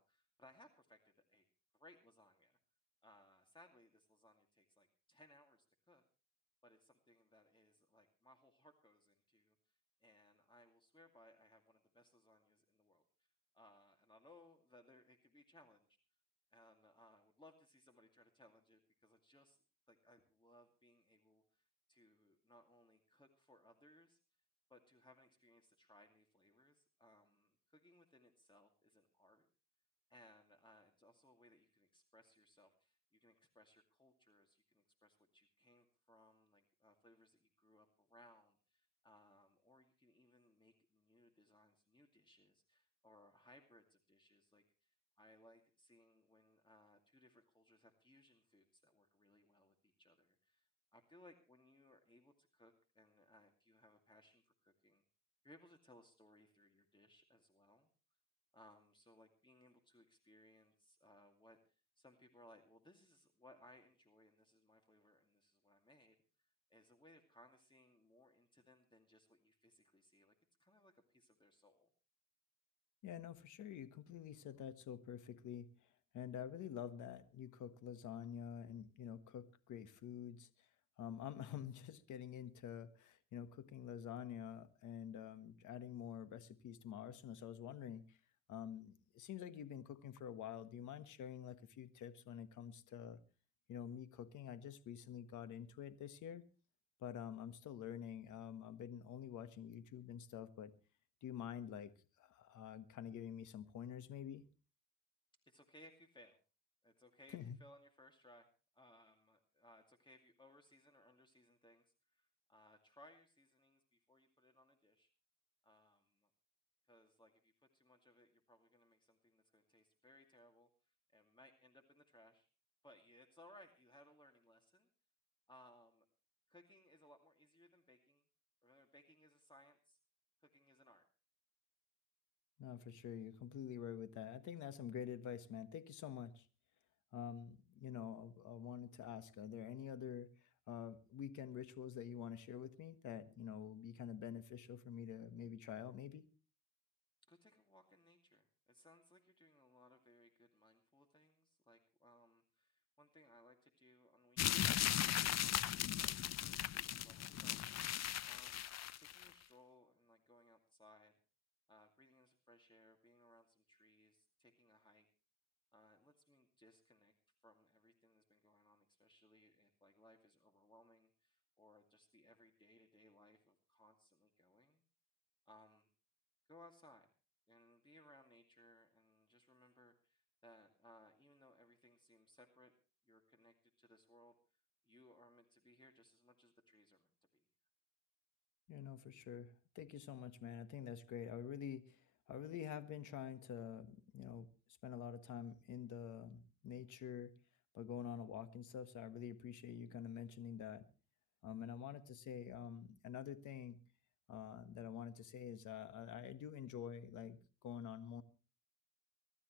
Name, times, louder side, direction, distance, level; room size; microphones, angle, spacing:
voice 1, 0.0-1.4 1.7-2.6 3.0-6.0 6.6-9.5 10.0-13.3 13.5-15.9 16.5-19.6 19.9-24.2 24.7-29.5 30.1-55.0 55.4-57.9 58.5-70.3 70.6-71.9 105.5-106.4 106.8-108.5 108.7-115.1 115.6-116.3 116.8-122.5 122.8-124.9 125.5-126.0 126.5-128.2 128.6-130.0 130.4-131.0 147.3-157.6 158.3-158.7 159.0-161.1 161.7-165.1 165.7-167.1 167.4-174.8 175.5-175.9 176.5-177.1 177.5-182.7 183.1-187.4, left 1 dB, 15° left, 2.4 m, -66 dB
voice 2, 73.0-80.7 81.0-88.2 88.5-93.2 93.7-96.4 97.0-100.7 101.2-104.4 107.3-107.6 132.6-136.5 137.1-146.2 188.7-194.5 194.8-197.3 197.7-200.9 201.4-203.8 204.3-208.2, left 9 dB, 80° left, 1.5 m, -48 dB
sound 1, 154.4-159.3, left 12 dB, 60° left, 0.6 m, -38 dB
24.5 x 13.0 x 3.2 m
cardioid pair, 90°, 30 cm